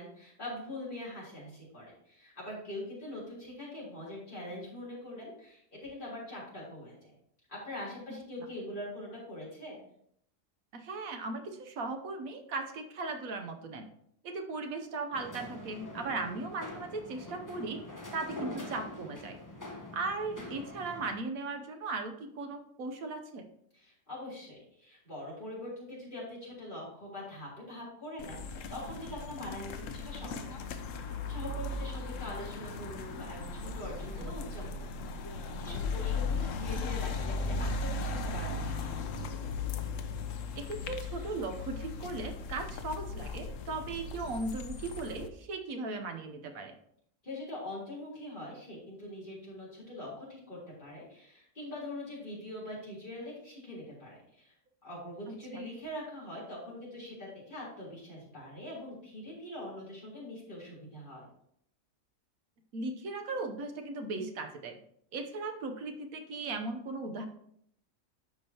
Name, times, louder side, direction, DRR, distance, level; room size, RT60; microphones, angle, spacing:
voice 1, 0.0-7.1 7.5-9.9 23.7-35.0 35.3-39.3 47.2-54.5 54.8-61.3, left 1 dB, 30° left, -7 dB, 3.6 m, -43 dB
voice 2, 10.7-13.9 14.2-17.8 18.1-19.4 19.9-23.5 34.1-34.3 40.5-46.8 55.3-55.6 62.7-64.8 65.1-67.3, right 3 dB, 65° right, 6 dB, 1.2 m, -37 dB
sound 1, 15.1-21.1, left 1 dB, 15° left, 0.9 m, -44 dB
sound 2, 28.2-45.3, left 3 dB, 65° left, 1.0 m, -37 dB
12.5 x 4.9 x 2.9 m, 0.69 s
omnidirectional pair, 1.6 m